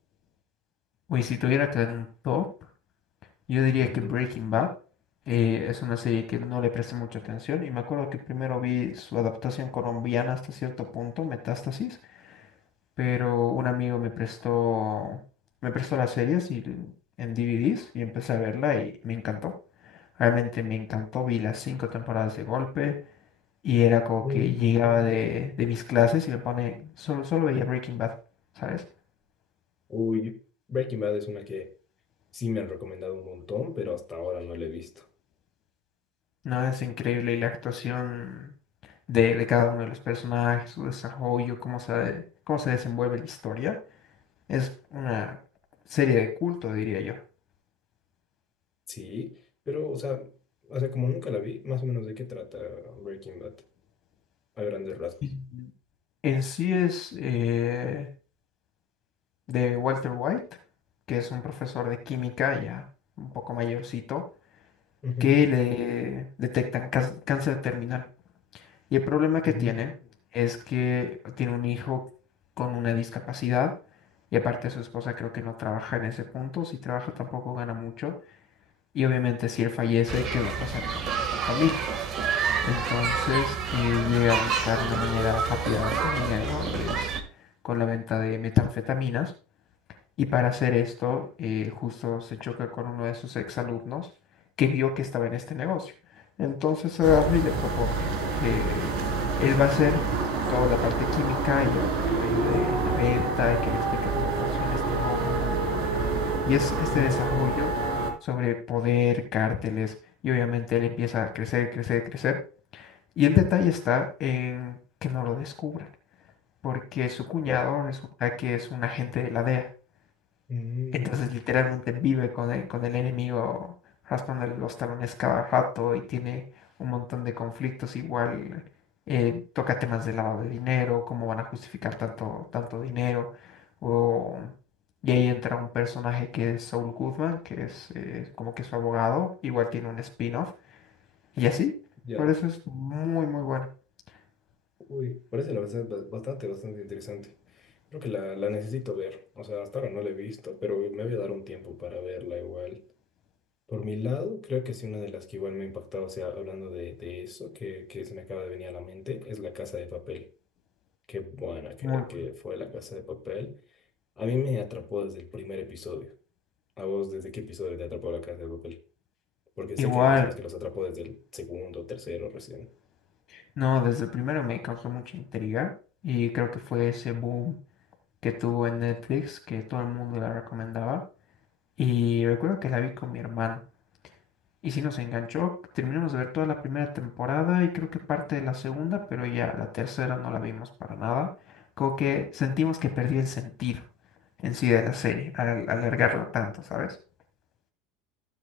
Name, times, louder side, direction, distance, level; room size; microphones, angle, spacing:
voice 1, 1.1-2.5 3.5-4.7 5.3-12.5 13.0-15.2 15.6-16.9 17.2-19.5 19.8-23.0 23.6-28.1 28.5-28.8 36.4-38.5 38.8-43.8 44.5-45.4 45.9-47.2 55.2-55.7 56.2-58.1 59.5-60.4 61.1-62.8 63.2-64.2 65.2-68.0 68.5-68.6 68.9-69.9 70.3-72.0 72.6-73.7 74.3-78.1 78.9-81.8 82.6-87.1 87.6-89.3 90.2-94.1 94.6-95.9 96.4-98.9 99.4-100.0 100.5-106.1 106.4-107.7 108.2-109.9 110.2-112.4 112.7-115.9 116.6-119.7 120.9-123.7 124.1-126.4 126.8-128.6 129.1-134.5 135.0-140.5 141.4-141.7 142.2-143.7 161.8-162.0 169.8-170.3 173.3-175.7 176.0-177.6 178.2-181.0 181.8-183.6 184.6-193.8 194.4-197.0, left 9 dB, 40° left, 1.4 m, -27 dB
voice 2, 3.8-4.1 24.2-24.6 29.9-30.4 30.7-31.7 32.3-35.1 48.9-49.4 49.7-50.3 50.6-53.5 54.6-55.2 65.0-65.4 69.4-69.7 106.9-107.6 117.4-117.7 120.5-121.2 142.0-142.3 144.9-152.8 153.7-160.3 161.1-163.6 164.2-166.1 166.8-168.8 169.6-172.7, left 6 dB, 20° left, 1.7 m, -33 dB
sound 1, 80.1-87.2, right 6 dB, 35° right, 1.5 m, -29 dB
sound 2, 97.0-108.1, right 4 dB, 70° right, 3.2 m, -27 dB
15.0 x 7.7 x 2.2 m
supercardioid pair, 140°, 0 cm